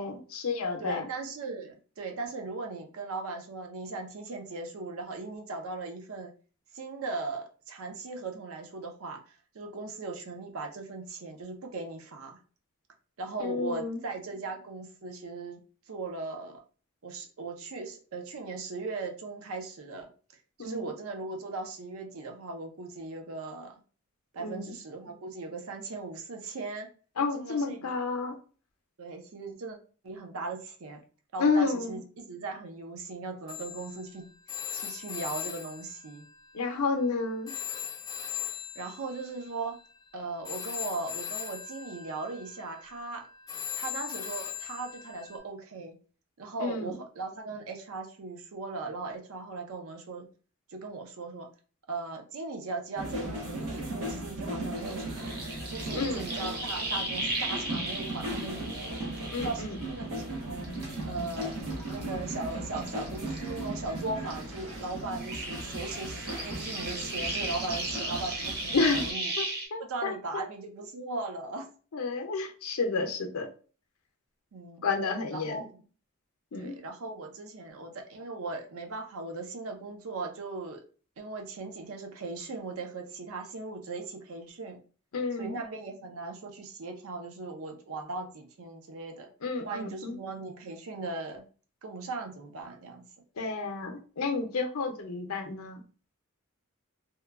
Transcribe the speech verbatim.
是有的。对，但是对，但是如果你跟老板说你想提前结束，然后以你找到了一份新的长期合同来说的话，就是公司有权利把这份钱就是不给你发。然后我在这家公司其实做了，我是我去呃去年十月中开始的，就是我真的如果做到十一月底的话，我估计有个百分之十的话，估计有个三千五四千。哦，这么高。对，其实真的笔很大的钱，然后但是其实一直在很忧心，要怎么跟公司去去去聊这个东西。然后呢？然后就是说。呃，我跟我我跟我经理聊了一下，他他当时说他对他来说 OK， 然后我、嗯、然后他跟 H R 去说了，然后 H R 后来跟我们说，就跟我说说，呃，经理只要只要这个同意，公司就好像没有什么，就是你知道大大公司大厂没有考虑那里，要是呃那个小小小公司那种小作坊，就老板就是随时死不自己的钱，这个老板的钱，老板不同意。不找你把柄就不错了。嗯，是的，是的，嗯，管得很严。对，然后我之前我在，因为我没办法，我的新的工作就因为前几天是培训，我得和其他新入职一起培训，嗯，所以那边也很难说去协调，就是我晚到几天之类的，嗯，万一就是说你培训的跟不上怎么办？这样子。对啊，那你最后怎么办呢？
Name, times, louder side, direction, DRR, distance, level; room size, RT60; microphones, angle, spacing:
voice 1, 0.0-1.0 13.4-14.0 20.6-20.8 24.4-24.7 27.2-28.3 31.4-32.0 36.5-37.5 46.6-47.0 56.0-56.2 59.3-59.8 68.7-69.1 69.4-69.5 69.7-70.4 71.9-73.5 74.8-75.6 76.5-76.8 85.1-85.6 89.4-90.2 93.4-95.8, left 4 dB, 80° left, 4 dB, 0.5 m, -30 dB
voice 2, 0.8-6.3 6.7-12.4 13.2-15.6 15.9-16.6 17.0-20.1 20.6-23.7 24.3-26.9 27.3-27.9 29.0-29.8 30.0-31.0 31.3-34.3 34.7-36.2 38.8-39.8 40.1-43.3 43.7-46.0 46.4-50.3 50.7-51.5 51.9-59.0 59.4-60.7 61.1-61.5 61.9-69.3 69.8-71.7 74.5-74.8 75.3-75.8 76.6-80.8 81.2-84.8 85.4-89.3 89.6-91.4 91.8-93.1 94.2-94.3, right 3 dB, 70° right, 4 dB, 0.5 m, -38 dB
Telephone, 33.5-37.1 37.5-45.4, left 10 dB, 15° left, 0.3 m, -40 dB
sound 1, 53.0-69.1, right 1 dB, 90° right, 1.0 m, -37 dB
sound 2, 54.8-60.3 60.6-64.0 64.2-69.6, right 1 dB, 45° right, 0.9 m, -36 dB
2.9 x 2.2 x 2.3 m, 0.39 s
head